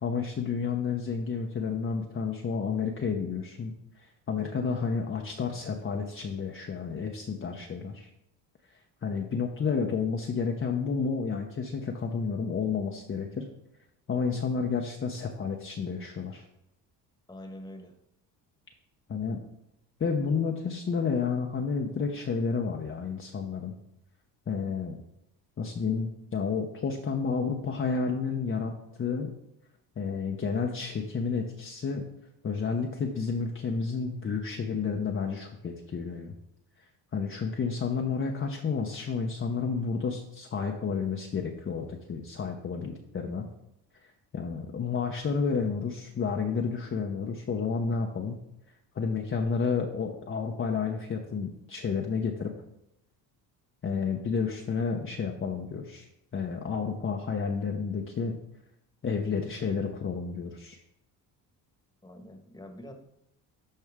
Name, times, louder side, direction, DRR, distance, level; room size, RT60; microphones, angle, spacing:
voice 1, 0.0-3.7 4.3-8.1 9.0-13.5 14.1-16.5 19.1-19.4 20.0-23.7 24.5-25.0 25.6-28.7 29.0-29.3 30.0-32.1 32.4-36.3 37.1-43.5 44.3-48.4 48.9-52.5 53.8-56.1 56.3-58.4 59.0-60.8, left 5 dB, 30° left, 2 dB, 0.9 m, -31 dB
voice 2, 17.3-17.9 62.0-62.9, left 1 dB, 10° left, 5 dB, 1.4 m, -45 dB
12.5 x 4.5 x 3.6 m, 0.82 s
supercardioid pair, 90°, 42 cm